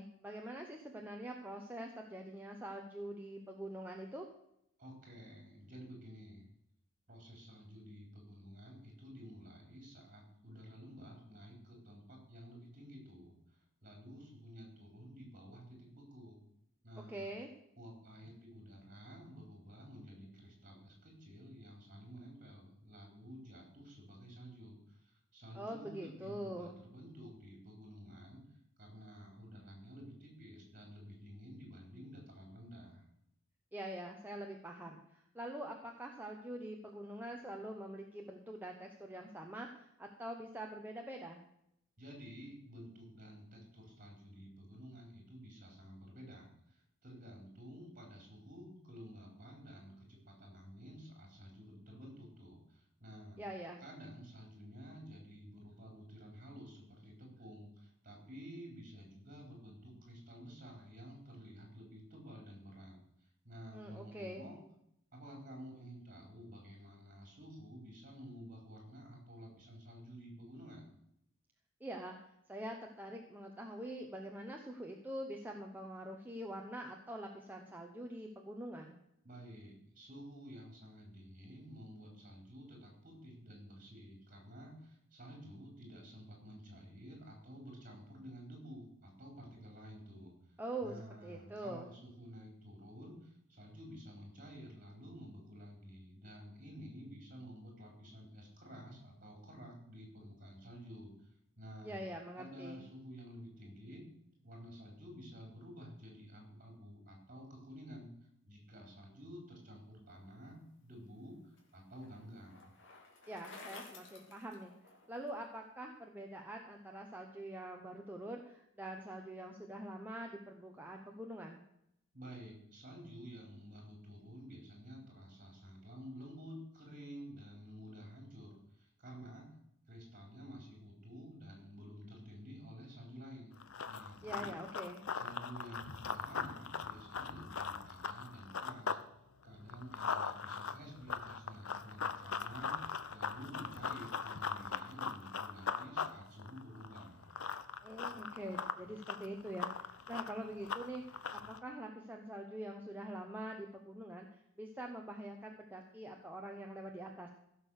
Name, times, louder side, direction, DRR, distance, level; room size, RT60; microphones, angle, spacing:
voice 1, 0.0-4.3 17.0-17.5 25.5-26.8 33.7-41.4 53.4-53.8 63.7-64.5 71.8-79.0 90.6-90.9 91.2-91.9 101.8-102.8 113.3-114.7 115.1-121.6 134.2-135.0 147.8-151.0 151.3-157.3, right 1 dB, 10° right, 1 dB, 1.0 m, -45 dB
voice 2, 4.8-6.5 7.1-16.4 16.8-17.3 17.8-28.5 28.8-33.0 42.0-53.4 53.8-63.0 63.4-64.7 65.1-70.9 79.2-90.3 90.8-101.1 101.6-102.0 102.3-104.1 104.4-108.1 108.5-112.7 122.1-129.5 129.9-133.5 133.9-134.6 135.1-139.0 139.4-147.3, equal, 40° right, 0 dB, 4.6 m, -52 dB
Bicycle, 110.9-115.3, left 3 dB, 60° left, 2.6 m, -54 dB
Run, 133.6-139.0 139.4-151.6, left 6 dB, 90° left, 0.8 m, -40 dB
15.5 x 6.6 x 6.6 m, 0.76 s
head